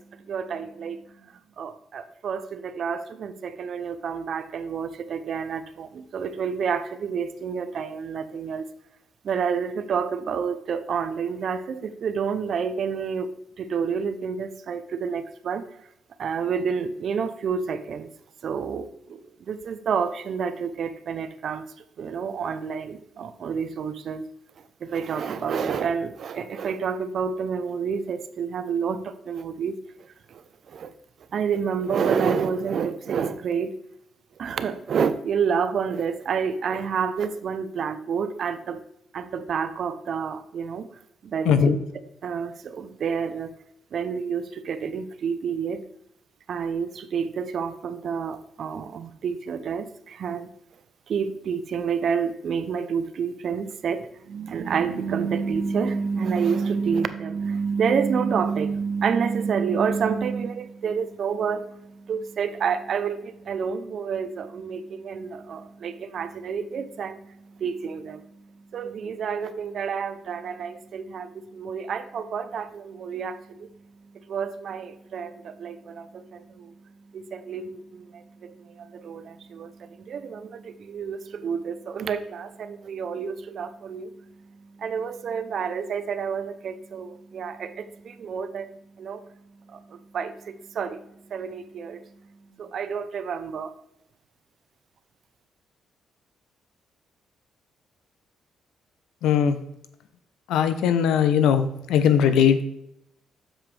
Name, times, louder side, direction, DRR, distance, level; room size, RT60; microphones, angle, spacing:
voice 1, 0.0-8.6 9.2-13.3 13.6-15.7 16.2-18.1 18.4-21.6 22.0-24.3 24.8-29.8 30.3-30.9 31.3-33.7 34.4-38.8 39.1-40.9 41.2-41.8 42.2-43.5 43.9-45.8 46.5-50.5 51.1-93.7, right 6 dB, 60° right, 12 dB, 0.6 m, -29 dB
voice 2, 99.2-99.6 100.5-102.7, left 8 dB, 85° left, 11 dB, 0.6 m, -20 dB
7.5 x 7.0 x 3.3 m, 0.80 s
cardioid pair, 90°, 0 cm